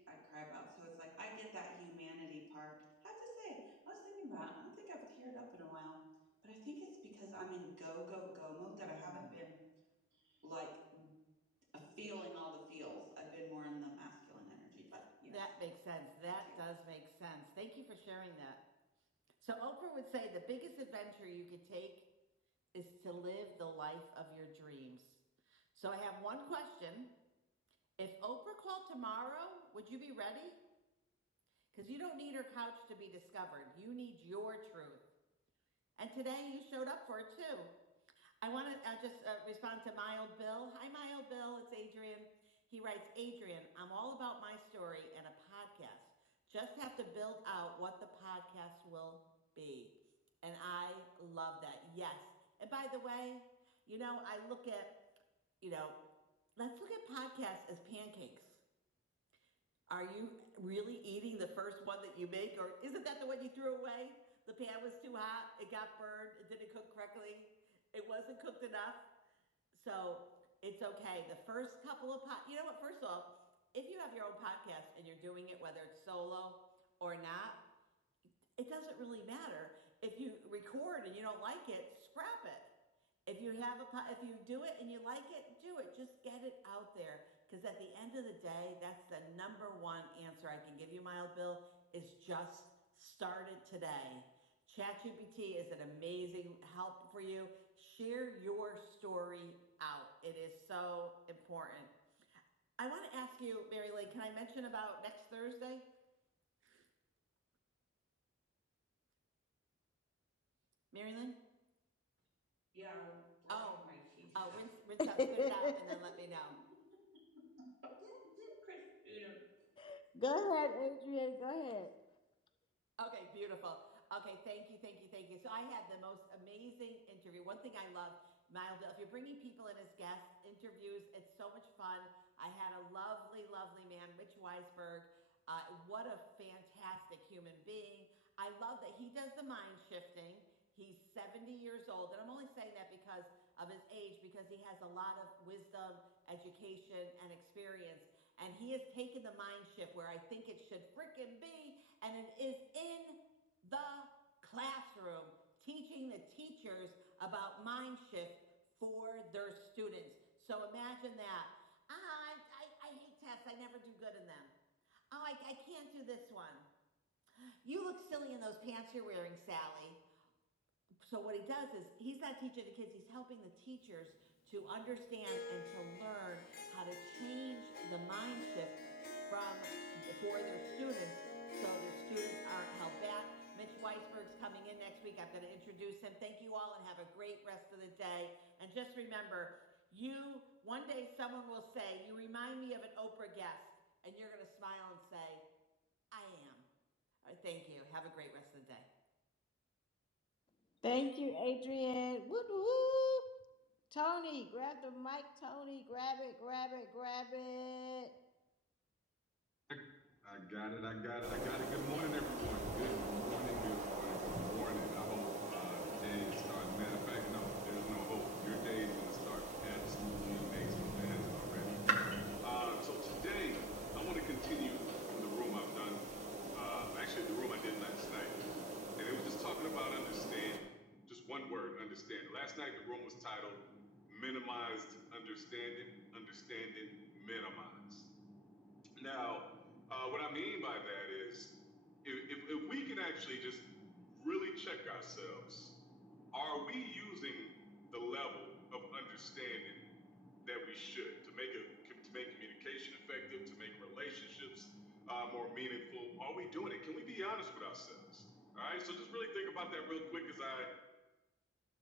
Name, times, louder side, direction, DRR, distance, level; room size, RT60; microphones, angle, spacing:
voice 1, 0.0-6.0 6.4-9.5 10.1-11.1 11.7-15.4 16.2-16.6 112.7-114.6 117.4-119.7 120.3-120.7, equal, 65° right, -4 dB, 3.6 m, -52 dB
voice 2, 8.8-9.2 15.3-18.6 19.4-21.9 22.7-25.1 25.5-27.1 28.0-30.6 31.7-35.0 36.0-37.7 38.2-46.0 46.5-49.2 49.6-49.9 50.4-52.2 52.6-53.4 53.9-54.9 55.6-56.0 56.6-58.5 59.9-64.2 64.5-67.5 67.9-69.0 69.8-70.2 70.6-73.2 73.7-76.5 77.0-77.6 78.6-82.6 83.3-87.2 87.5-91.6 91.9-92.6 93.0-94.2 94.7-97.5 97.8-101.9 102.3-102.4 102.8-105.8 106.6-106.8 110.9-111.4 113.5-113.8 114.3-116.5 123.0-128.1 128.5-132.1 132.4-135.1 135.5-138.1 138.4-140.4 140.8-143.3 143.6-146.0 146.3-148.0 148.4-153.2 153.6-154.1 154.4-155.3 155.6-158.3 158.8-160.1 160.4-161.5 161.9-164.5 164.9-166.6 167.3-170.2 171.0-178.9 179.3-181.2 181.5-183.3 183.5-189.5 189.9-193.6 194.0-195.4 196.1-196.6 197.2-198.9, right 3 dB, 90° right, 7 dB, 0.6 m, -47 dB
voice 3, 115.0-115.7 119.8-121.9 200.8-203.2 203.9-208.1, left 3 dB, 25° left, 10 dB, 0.4 m, -39 dB
Harp, 175.2-185.8, left 2 dB, 55° left, 0.8 m, -49 dB
voice 4, 210.2-260.8, equal, 5° left, 1 dB, 1.2 m, -46 dB
sound 1, 211.2-230.6, right 2 dB, 40° right, 1.0 m, -43 dB
12.0 x 12.0 x 3.2 m, 1.0 s
head